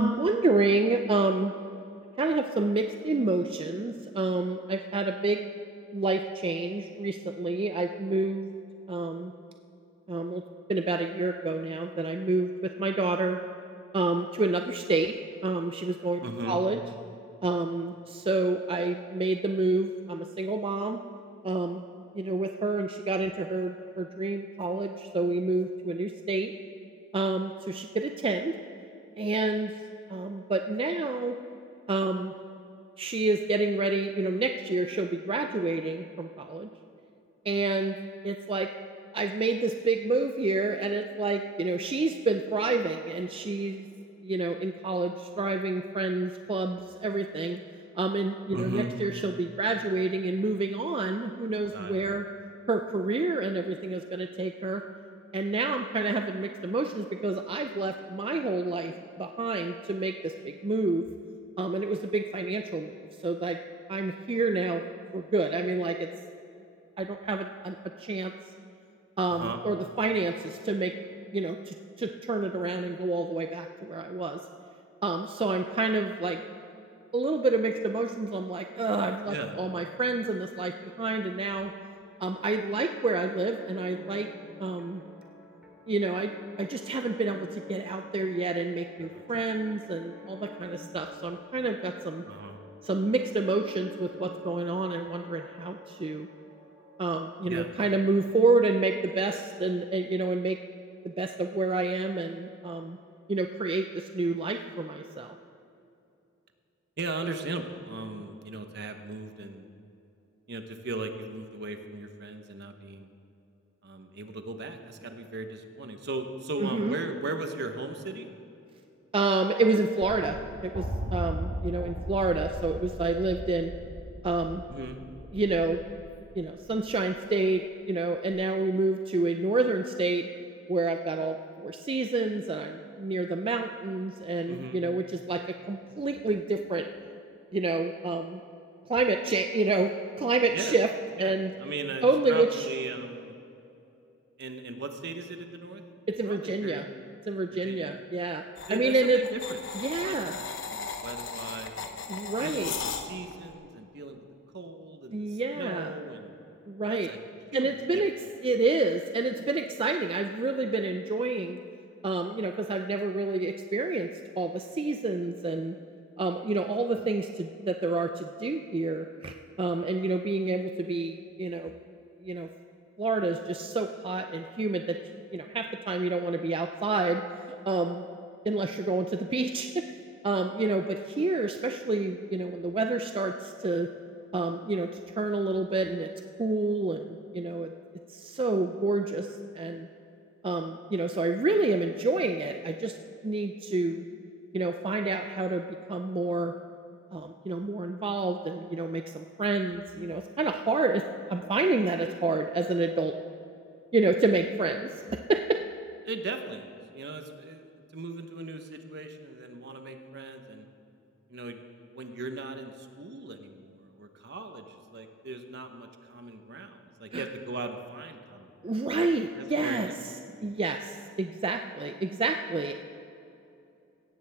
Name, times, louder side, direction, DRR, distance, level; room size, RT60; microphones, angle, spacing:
voice 1, 0.0-1.5 2.2-5.5 5.9-8.5 8.9-9.3 10.1-10.4 10.7-13.4 13.9-15.1 15.4-16.2 16.5-16.8 17.4-21.0 21.4-21.8 22.1-26.5 27.1-28.6 29.2-29.7 30.1-31.4 31.9-32.3 33.0-36.7 37.5-38.0 38.2-38.7 39.1-43.9 44.2-47.6 48.0-52.2 52.7-54.8 55.3-61.1 61.6-63.6 63.9-64.8 65.1-66.1 67.0-68.3 69.2-70.9 71.3-74.4 75.0-76.4 77.1-81.7 82.2-84.3 84.6-85.0 85.9-86.3 86.6-92.2 92.8-96.3 97.0-100.6 101.0-103.0 103.3-105.3 116.6-116.9 119.1-120.4 120.6-123.7 124.2-124.6 125.3-125.8 126.3-130.3 130.7-135.4 135.7-136.8 137.5-138.4 138.9-139.9 140.2-140.9 141.2-141.5 142.0-142.7 146.1-146.8 147.3-148.4 148.7-149.2 149.7-150.4 152.1-152.8 155.1-155.9 156.7-157.1 157.5-158.1 158.4-161.6 162.0-164.1 164.4-165.8 166.2-171.7 172.2-172.5 173.0-175.0 175.3-177.2 177.5-178.1 178.4-179.9 180.2-183.9 184.3-186.1 186.4-187.7 188.1-189.9 190.4-192.9 193.2-194.0 194.5-196.5 197.1-201.0 201.3-203.1 203.9-205.6 217.1-217.2 218.6-219.9 220.4-222.8, right 3 dB, 30° right, 6 dB, 0.4 m, -29 dB
voice 2, 16.2-16.6 48.5-48.9 51.7-52.2 69.3-69.6 79.3-79.5 89.0-89.2 92.3-92.6 97.5-97.7 107.0-109.7 110.5-113.1 113.8-118.3 124.7-125.0 134.5-134.8 140.5-140.8 141.2-143.4 144.4-145.8 146.2-146.8 147.5-147.9 148.7-152.0 152.4-154.3 154.5-156.3 156.9-157.2 157.5-158.0 159.4-159.5 206.0-210.7 211.3-211.6 211.9-218.5 219.3-219.9, right 2 dB, 60° right, 7 dB, 1.0 m, -38 dB
sound 1, 82.1-98.5, left 2 dB, 5° right, 2.7 m, -50 dB
sound 2, 120.0-127.2 128.3-128.4, equal, 85° right, 3.6 m, -37 dB
sound 3, 148.6-153.4, left 5 dB, 70° left, 1.1 m, -37 dB
17.0 x 14.5 x 3.5 m, 2.7 s
head